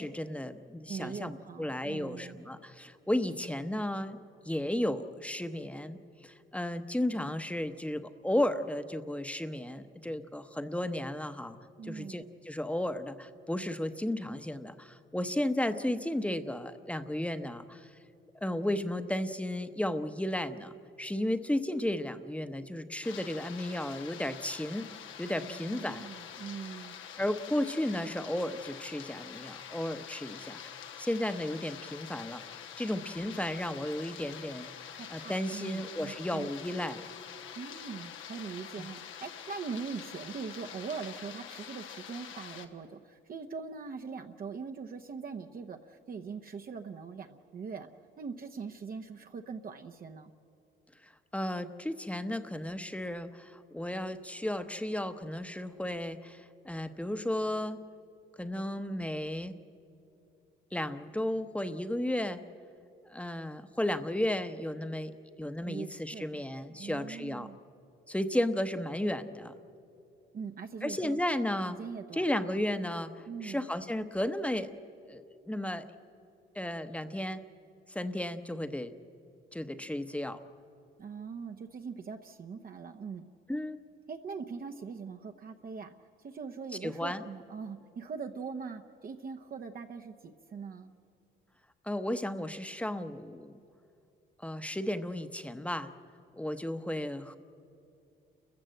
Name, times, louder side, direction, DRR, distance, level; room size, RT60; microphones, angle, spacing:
voice 1, 0.0-4.2 4.4-11.6 11.8-18.0 18.3-24.9 25.2-26.1 27.2-37.1 38.8-38.9 51.0-57.8 58.4-59.6 60.7-62.4 63.1-67.5 68.1-69.5 70.8-71.8 72.1-74.7 75.0-75.9 76.5-77.4 77.9-78.9 79.5-80.4 83.5-83.8 86.8-87.2 91.8-93.6 94.4-95.9 96.4-97.4, left 1 dB, 5° left, 10 dB, 1.0 m, -34 dB
voice 2, 0.9-2.4 11.8-12.2 25.4-26.9 34.9-36.5 37.6-47.9 48.2-50.3 65.6-66.4 66.8-67.6 70.3-71.2 71.8-72.2 73.3-73.7 81.0-83.3 84.1-90.9, right 5 dB, 45° right, 4 dB, 0.9 m, -42 dB
sound 1, 23.0-42.7, left 9 dB, 80° left, 1.3 m, -46 dB
29.5 x 14.5 x 7.8 m, 2.7 s
cardioid pair, 90°, 20 cm